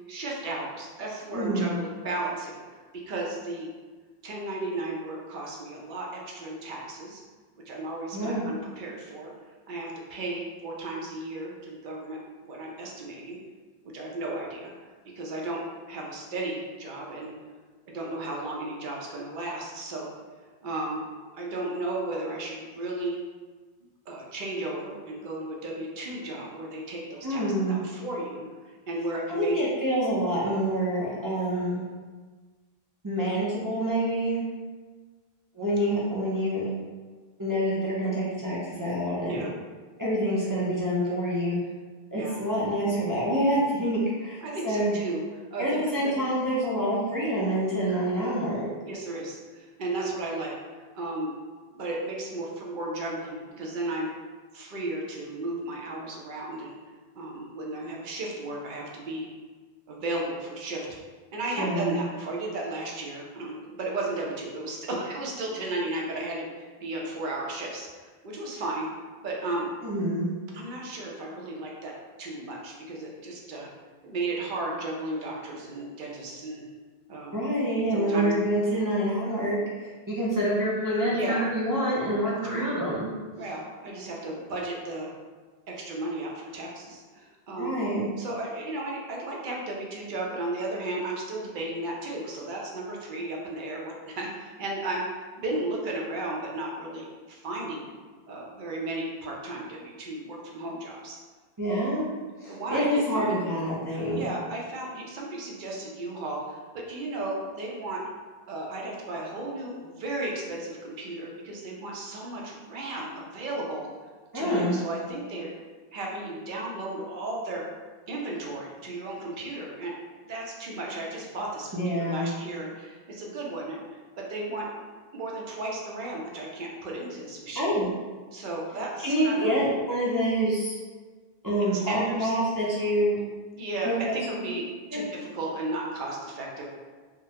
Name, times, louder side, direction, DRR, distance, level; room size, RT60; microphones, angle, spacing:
voice 1, 0.1-3.7 4.2-7.2 7.7-9.3 9.7-13.4 13.8-14.7 15.1-15.6 15.9-17.3 17.9-20.1 20.6-23.2 24.1-29.6 39.3-39.5 42.2-42.3 44.4-45.2 45.5-46.1 48.9-50.6 50.9-51.3 51.7-54.1 54.5-56.8 57.2-59.3 59.9-60.9 61.3-68.9 69.2-69.7 70.5-71.9 72.2-73.7 74.0-76.6 77.1-77.4 77.9-78.3 81.1-81.5 82.2-82.7 83.4-85.1 85.7-87.8 88.2-97.9 98.3-101.2 102.5-103.4 103.9-108.0 108.5-113.9 114.3-115.5 115.9-117.7 118.1-119.9 120.2-124.9 125.1-127.8 128.3-129.6 131.9-132.3 133.5-136.7, right 2 dB, 60° right, -2 dB, 0.7 m, -34 dB
voice 2, 1.3-1.8 8.1-8.5 27.2-27.8 29.3-31.8 33.0-34.5 35.5-36.7 37.4-39.5 40.0-41.6 42.1-44.9 45.6-48.7 61.6-62.0 69.8-70.3 77.3-83.1 87.6-88.1 101.6-102.0 102.4-104.3 114.3-114.8 121.7-122.3 127.6-127.9 129.0-130.7 131.4-133.2 133.8-134.1 134.9-135.0, equal, 25° right, -8 dB, 0.4 m, -27 dB
3.6 x 2.0 x 2.8 m, 1.4 s
omnidirectional pair, 1.0 m